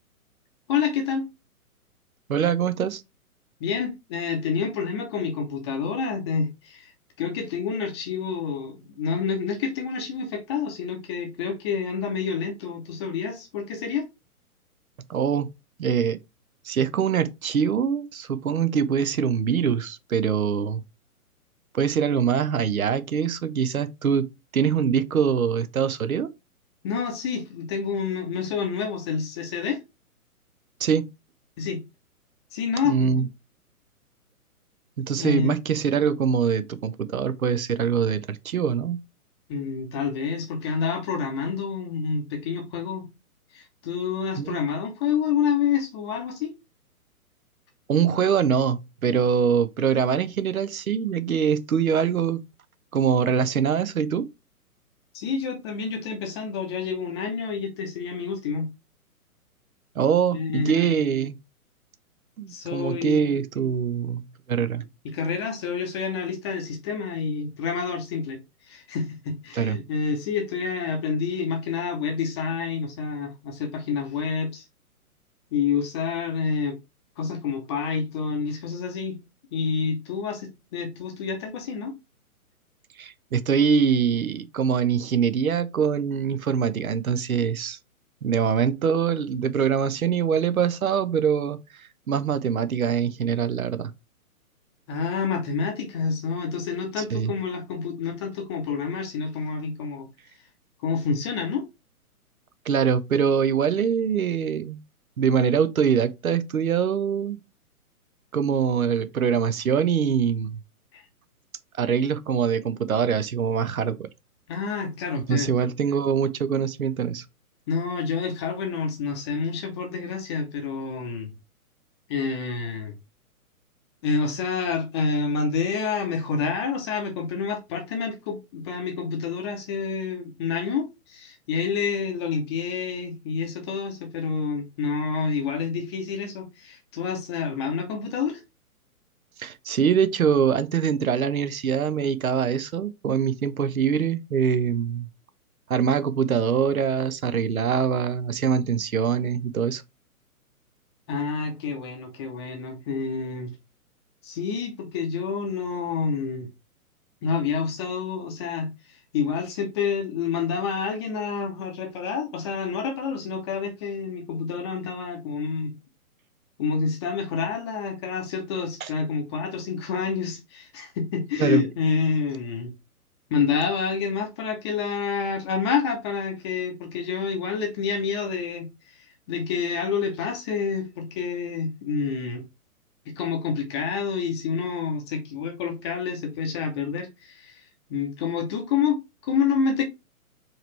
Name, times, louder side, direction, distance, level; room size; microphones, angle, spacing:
voice 1, 0.7-1.3 3.6-6.9 7.2-14.1 26.8-29.8 31.6-31.8 32.5-33.2 35.2-35.5 39.5-43.1 43.5-46.5 55.1-58.7 60.3-60.9 62.5-63.2 65.0-68.4 68.7-74.6 75.5-76.8 77.2-79.2 79.5-81.9 94.9-100.1 100.8-101.6 110.9-111.0 114.5-115.5 117.7-121.3 122.1-122.9 124.0-138.4 151.1-153.5 154.2-156.5 157.2-165.7 166.6-172.7 173.3-178.7 179.3-182.4 183.1-187.6 187.9-189.8, left 6 dB, 20° left, 0.7 m, -28 dB
voice 2, 2.3-3.0 15.1-15.5 15.8-16.2 16.6-20.8 21.7-24.3 24.5-26.3 30.8-31.1 32.8-33.3 35.0-39.0 44.4-44.5 47.9-52.4 52.9-54.3 60.0-61.4 62.4-64.8 69.5-69.8 83.0-87.8 88.2-93.9 97.1-97.3 102.7-104.8 105.2-107.4 108.3-110.6 111.8-114.0 115.3-117.2 139.4-145.1 145.7-149.8 168.8-168.9 171.4-171.6, right 7 dB, 65° right, 0.7 m, -23 dB
4.8 x 3.1 x 3.1 m
figure-of-eight pair, 130°, 44 cm